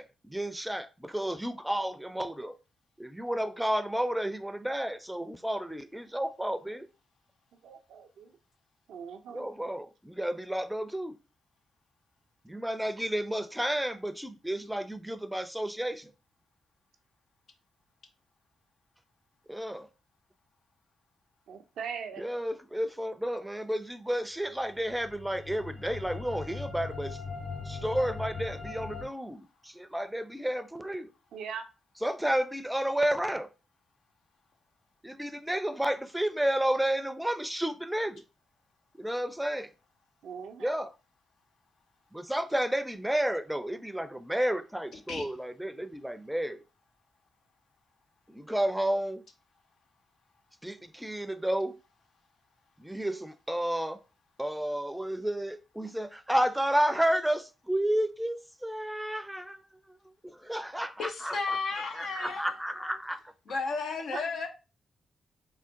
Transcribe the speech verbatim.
getting shot because you called him over there. If you would have called him over there, he would have died. So who fault it is? It's your fault, bitch. Mm-hmm. Your fault. You gotta be locked up too. You might not get that much time, but you it's like you guilty by association. Yeah. That's sad. Yeah, it's, it's fucked up, man. But you, but shit like that happen like every day. Like we don't hear about it, but stories like that be on the news. Shit like that be happening for real. Yeah. Sometimes it be the other way around. It be the nigga fight the female over there and the woman shoot the nigga. You know what I'm saying? Mm-hmm. Yeah. But sometimes they be married though. It be like a married type story like that. They be like married. You come home, stick the key in the door. You hear some uh uh what is it? We said I thought I heard a squeaky sound. It's sad, but I love.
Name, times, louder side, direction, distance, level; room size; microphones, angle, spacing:
voice 1, 0.0-2.6 3.0-6.9 9.3-11.2 12.4-16.1 19.5-19.9 22.2-27.2 27.6-31.1 32.0-33.5 35.0-38.2 39.0-39.7 40.6-40.9 42.1-46.6 48.3-49.2 50.6-51.8 52.8-54.0 54.4-59.7 60.2-61.6 61.9-63.2, right 1 dB, 5° right, 0.5 m, -31 dB
voice 2, 7.6-8.3 8.9-9.5 21.5-22.2 31.3-31.6 40.2-40.7 64.1-64.4, right 7 dB, 75° right, 0.4 m, -40 dB
sound 1, 24.7-29.0, left 4 dB, 50° left, 1.1 m, -39 dB
voice 3, 61.0-62.9 63.5-64.5, left 4 dB, 65° left, 0.7 m, -34 dB
3.7 x 2.2 x 2.5 m
hypercardioid pair, 40°, 0 cm